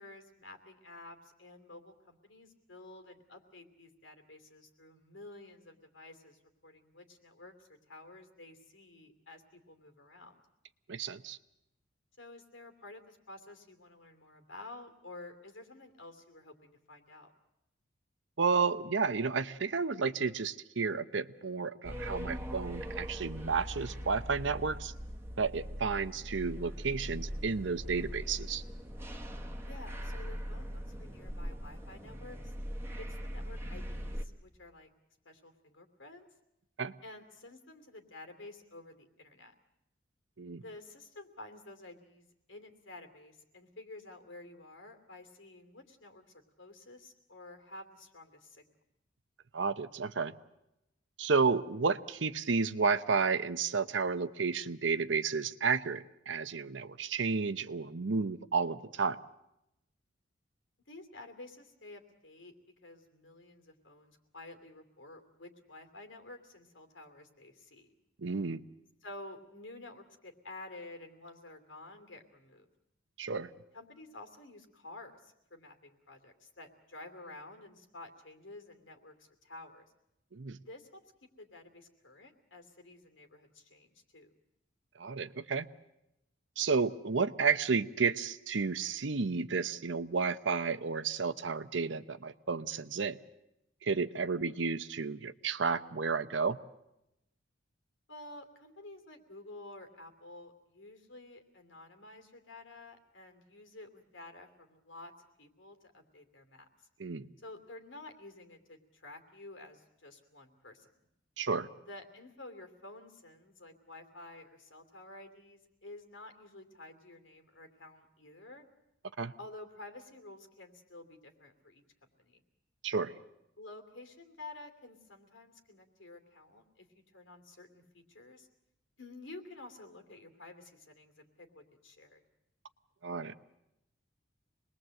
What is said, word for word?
mapping apps, and mobile companies build and update these databases through millions of devices recording which networks or towers they see as people move around. Makes sense. So, is there a part of this process you want to learn more about, or is there something else you were hoping to find out? Well, yeah, you know, I think I would like to just hear a bit more about how my phone actually matches Wi Fi networks that it finds to locations in those databases. Yeah, so your phone looks for nearby Wi Fi networks. It's the network I Ps, which are like special fingerprints, Okay. and sends them to the database over the internet. Mm, The system finds those I Ds in its database and figures out where you are by seeing which networks are closest or have the strongest signal. got it. Okay. So, what keeps these Wi Fi and cell tower location databases accurate as you know networks change or move all of the time? These databases stay up to date because millions of phones quietly report which Wi Fi networks and cell towers they see. Mm, So new networks get added and ones that are gone get removed. sure. Companies also use cars for mapping projects that drive around and spot changes in networks or towers. Mm, This helps keep the database current as cities and neighborhoods change too. got it. Okay. So, what actually gets to see this, you know, Wi-Fi or cell tower data that my phone sends in? Could it ever be used to, you know, track where I go? Well, companies like Google or Apple usually anonymize your data and use it with data from lots of people to update their maps. Mm, So they're not using it to track you as just one person. sure. The info your phone sends, like Wi Fi or cell tower I Ds, is not usually tied to your name or account either, Okay. although privacy rules can still be different for each company. Sure. Location data can sometimes connect to your account if you turn on certain features. You can also look at your privacy settings and pick what gets shared. Got it.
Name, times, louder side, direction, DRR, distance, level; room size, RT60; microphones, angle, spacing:
voice 1, 0.0-10.4 12.2-17.3 29.7-32.6 33.0-34.9 35.2-36.3 37.0-39.5 40.6-48.7 60.9-62.6 62.8-67.9 69.0-72.7 73.7-79.9 80.6-84.3 98.1-105.1 105.4-106.7 107.4-111.0 111.8-118.6 119.4-121.8 122.2-122.4 123.6-128.5 129.0-132.2, left 2 dB, 85° left, 6 dB, 2.8 m, -51 dB
voice 2, 10.9-11.4 18.4-24.9 25.4-28.6 36.8-36.9 40.4-40.6 49.5-50.3 51.2-59.2 68.2-68.6 73.2-73.5 80.3-80.6 85.0-85.7 86.6-93.2 93.8-96.6 107.0-107.3 111.4-111.7 119.2-119.3 122.8-123.1 133.0-133.3, right 5 dB, 70° right, 13 dB, 0.8 m, -32 dB
sound 1, 21.8-34.2, equal, 15° right, 1.4 m, -41 dB
26.0 x 20.5 x 7.7 m, 0.86 s
head